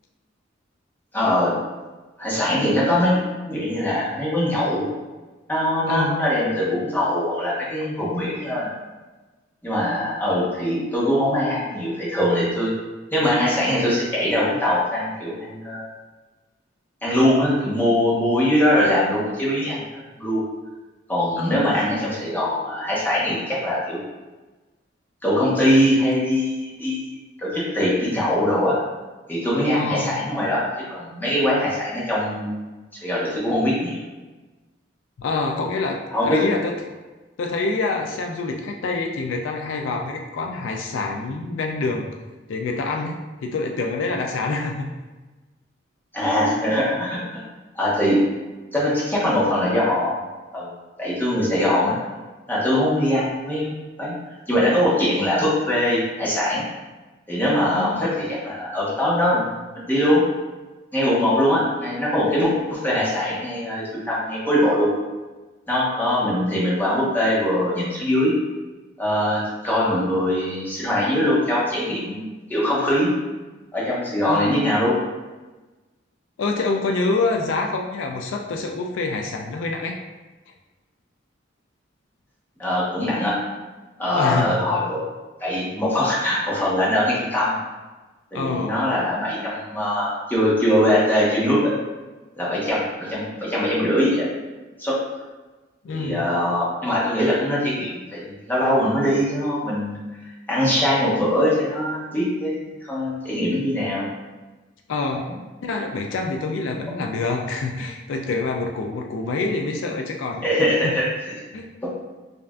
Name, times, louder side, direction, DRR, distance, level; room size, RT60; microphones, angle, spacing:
voice 1, 1.1-1.6 2.2-3.2 3.5-4.8 5.5-8.7 9.6-12.7 13.1-15.9 17.0-20.4 21.1-24.0 25.2-27.1 27.4-28.8 29.3-32.6 32.9-34.0 36.1-36.4 46.1-47.2 47.7-48.2 48.7-50.2 50.5-50.7 51.0-51.9 52.5-56.6 57.3-60.2 60.9-64.9 65.7-68.3 69.0-73.1 73.7-75.0 82.6-83.3 84.0-85.0 85.4-87.6 88.3-91.6 92.4-94.2 94.8-95.0 95.9-100.0 100.5-104.1 106.9-107.0 110.4-111.3, left 1 dB, 10° left, -8 dB, 1.0 m, -22 dB
voice 2, 5.9-6.2 21.4-21.7 29.7-30.2 35.2-36.7 37.4-42.1 42.5-44.9 57.6-58.0 74.3-74.7 76.4-80.0 84.2-84.6 88.3-88.8 95.8-96.3 104.9-105.3 105.6-110.4 110.8-110.9 111.5-111.7, left 3 dB, 75° left, 2 dB, 0.4 m, -26 dB
5.1 x 2.5 x 2.4 m, 1.2 s
head